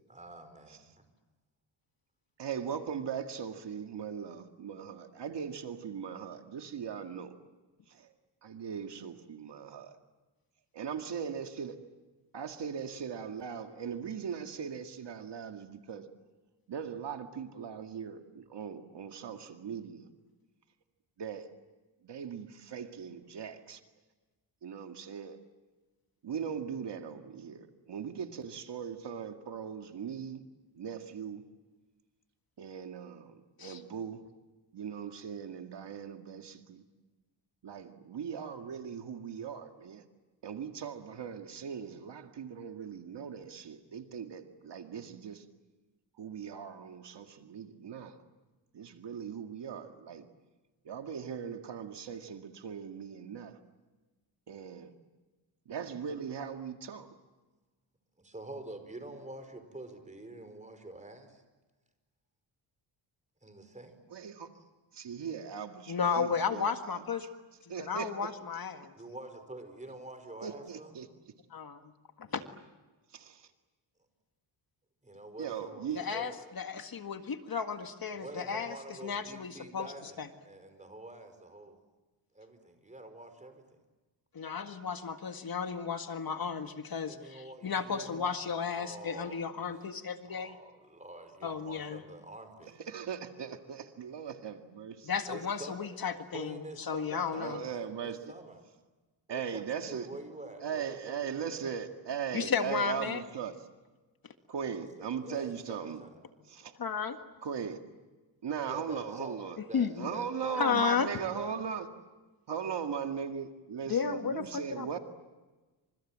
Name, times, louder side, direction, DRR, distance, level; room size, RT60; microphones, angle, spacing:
voice 1, 0.1-1.1 58.2-61.4 63.4-64.0 69.0-71.0 75.0-76.5 78.1-81.8 82.3-83.6 87.0-88.3 88.7-89.7 90.2-92.8 95.3-98.6 99.3-101.8 104.8-106.2 108.6-109.4 109.7-111.6, right 2 dB, 15° right, 8 dB, 5.0 m, -47 dB
voice 2, 2.4-7.3 7.9-8.1 8.4-10.0 10.7-11.8 12.3-16.1 16.7-20.1 21.2-21.5 22.0-23.8 24.6-25.4 26.2-30.4 30.7-31.4 32.6-34.2 34.7-36.8 37.6-40.0 40.4-45.4 46.2-48.2 48.7-50.3 50.9-53.6 54.5-54.9 55.7-57.1 64.1-64.5 64.9-67.0 67.7-68.3 70.4-71.1 73.1-73.5 75.4-76.0 92.9-95.1 97.4-98.3 99.3-100.2 100.6-103.6 104.5-106.0 106.5-106.7 107.4-107.8 108.4-109.6 110.0-111.9 112.5-115.0, right 7 dB, 65° right, 5 dB, 2.1 m, -39 dB
voice 3, 65.9-67.3 67.8-68.8 71.5-71.8 72.2-72.4 75.9-78.8 79.0-79.9 80.2-80.3 84.3-90.5 91.4-92.0 95.0-97.6 102.3-103.2 106.8-107.2 109.7-110.1 110.6-111.1 113.9-114.9, left 6 dB, 50° left, 7 dB, 1.8 m, -33 dB
29.5 x 26.5 x 7.5 m, 1.2 s
cardioid pair, 110°, 45 cm